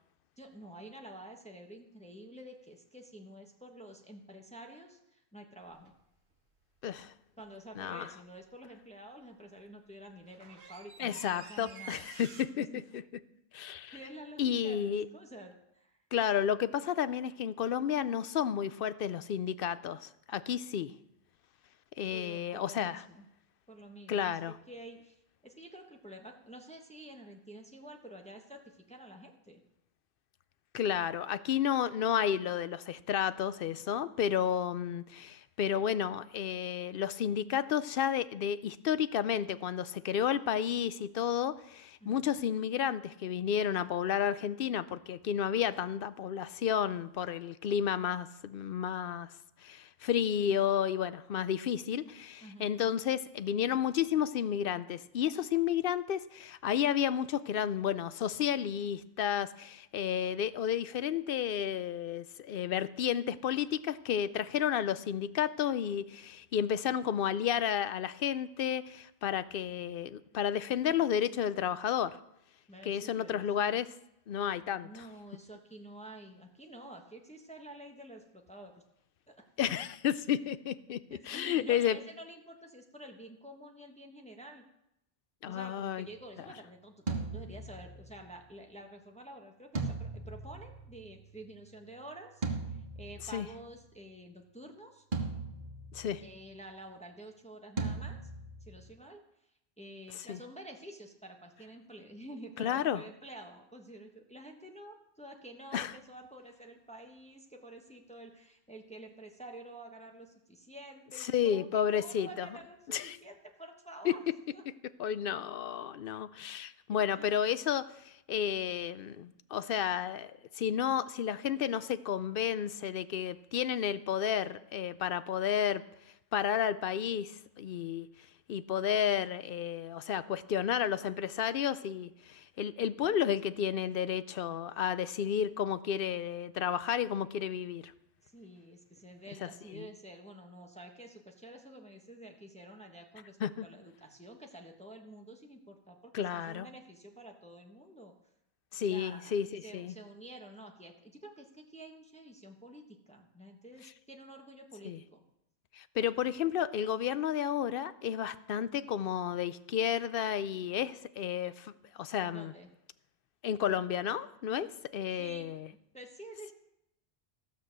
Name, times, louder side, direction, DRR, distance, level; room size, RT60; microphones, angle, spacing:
voice 1, 0.4-5.9 7.4-12.1 12.6-12.8 13.9-16.0 22.1-23.2 23.7-29.6 42.0-42.2 52.4-52.7 72.7-73.4 74.8-78.8 79.3-79.5 81.1-84.7 85.4-92.4 92.7-95.0 96.2-98.3 98.6-99.2 99.8-114.2 114.5-114.6 116.5-117.3 138.2-148.1 148.9-155.2 162.2-162.7 165.1-165.5 165.9-166.5, right 1 dB, 5° left, 2 dB, 1.2 m, -50 dB
sound 1, 5.9-6.0 9.6-9.7 10.0-12.4, right 5 dB, 75° right, 1.4 m, -50 dB
voice 2, 6.8-7.1 7.7-8.1 11.0-13.0 13.5-14.0 14.4-15.1 16.1-20.9 22.0-23.0 24.1-24.6 30.7-49.3 49.6-72.2 72.9-73.9 74.3-75.0 79.6-81.0 81.2-82.0 85.4-86.1 93.3-93.5 95.9-96.2 100.3-100.4 102.6-103.0 105.7-105.9 111.3-112.5 112.9-113.2 114.0-114.1 115.0-125.8 126.3-128.1 128.5-137.9 139.4-139.9 143.4-143.6 146.1-146.7 148.7-149.9 154.8-155.0 155.7-161.7 162.0-162.5 163.4-165.7, left 9 dB, 65° left, 15 dB, 0.7 m, -32 dB
Ganon Low Tom Drum, 87.1-88.3 89.7-91.3 92.4-93.6 95.1-96.3 97.8-98.9, right 3 dB, 55° right, 1.5 m, -38 dB
15.5 x 6.8 x 6.6 m, 0.81 s
omnidirectional pair, 1.0 m